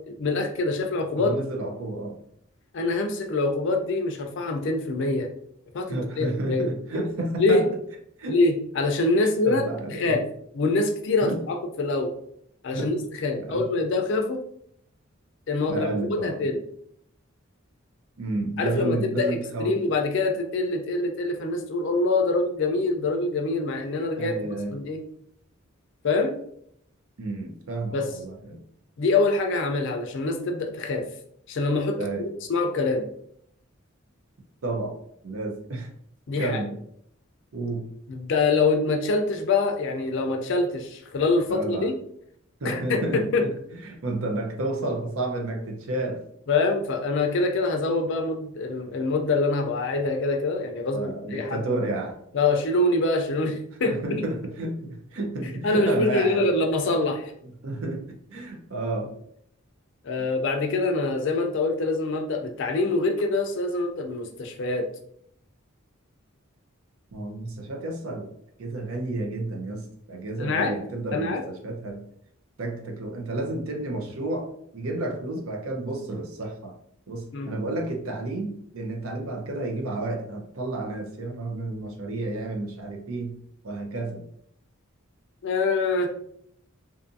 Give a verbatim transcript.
من الاخر كده، شايف اه العقوبات؟ نزل العقوبة اه. انا همسك العقوبات دي مش هرفعها ميتين في المية، هرفعها تلتمية في المية. ليه؟ ليه؟ علشان الناس هنا تستنى. تخاف، والناس كتير هتتعاقب في الاول، علشان الناس تخاف. اول ما يبداوا يخافوا المو- هيقلل العقوبات طبعا. هتقل. امم عارف لما لازم تبدا لازم اكستريم تخوف. وبعد كده تقل تقل تقل، فالناس تقول الله ده راجل جميل، ده راجل جميل، مع ان انا رجعت ايوه ايوه. مثلا ايه. فاهم؟ امم فاهمك اه بس والله فاهم. دي اول حاجه هعملها علشان الناس تبدا تخاف، عشان لما احط ايوه قيود يسمعوا الكلام. طبعا لازم. دي حاجه. كمل. قول. انت لو ما اتشلتش بقى، يعني لو ما اتشلتش خلال الفتره لا. دي وانت انك توصل فصعب انك تتشال. فاهم، فانا كده كده هزود بقى مد... المده اللي انا هبقى قاعدها كده كده، يعني غصب عن آه، اي حد. ديكتاتور يعني. لا شيلوني بقى شيلوني. انا مش انا باجي هنا غير قاعد. لما اصلح. اه. آه بعد كده انا زي ما انت قلت لازم ابدا بالتعليم، وغير كده بس لازم ابدا بالمستشفيات. ما هو المستشفيات يسطا الأجهزة غالية جدا يسطا، الأجهزة انا غالية، عارف، إنك تبدأ انا عارف. بالمستشفيات هت- تك تكلف. أنت لازم تبني مشروع يجيب لك فلوس، بعد كده تبص للصحة. بص أنا مم. بقول لك التعليم، لأن التعليم بعد كده هيجيب عوائد، هتطلع ناس يعمل مشاريع، يعمل مش عارف إيه، وهكذا. آه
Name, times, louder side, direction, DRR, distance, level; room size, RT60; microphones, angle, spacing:
voice 1, 0.1-1.3 2.7-5.3 5.7-6.7 7.4-7.6 8.3-9.6 10.0-10.2 10.5-12.1 12.6-14.4 15.5-15.9 16.2-16.6 18.6-25.0 26.0-26.3 27.9-28.1 29.0-31.0 31.5-32.0 32.5-33.0 36.3-36.6 38.1-41.9 42.6-43.4 46.5-51.8 52.3-54.0 55.6-57.2 60.0-64.9 70.4-70.7 71.1-71.4 77.3-77.5 85.4-86.1, left 3 dB, 60° left, 4 dB, 0.4 m, -25 dB
voice 2, 1.2-2.2 5.9-7.7 8.2-8.4 9.2-10.2 11.2-11.4 12.7-13.7 15.7-16.5 18.2-19.8 24.2-24.7 27.2-28.6 32.0-32.3 34.6-35.0 35.2-35.9 36.4-36.8 37.5-37.9 41.5-41.9 42.6-46.2 50.9-52.2 53.8-56.5 57.0-57.1 57.4-58.0 58.3-59.2 60.2-60.3 67.1-68.3 68.6-72.0 72.6-76.8 77.1-83.4 83.6-84.2, right 2 dB, 80° right, 2 dB, 0.6 m, -31 dB
2.6 x 2.4 x 2.6 m, 0.68 s
head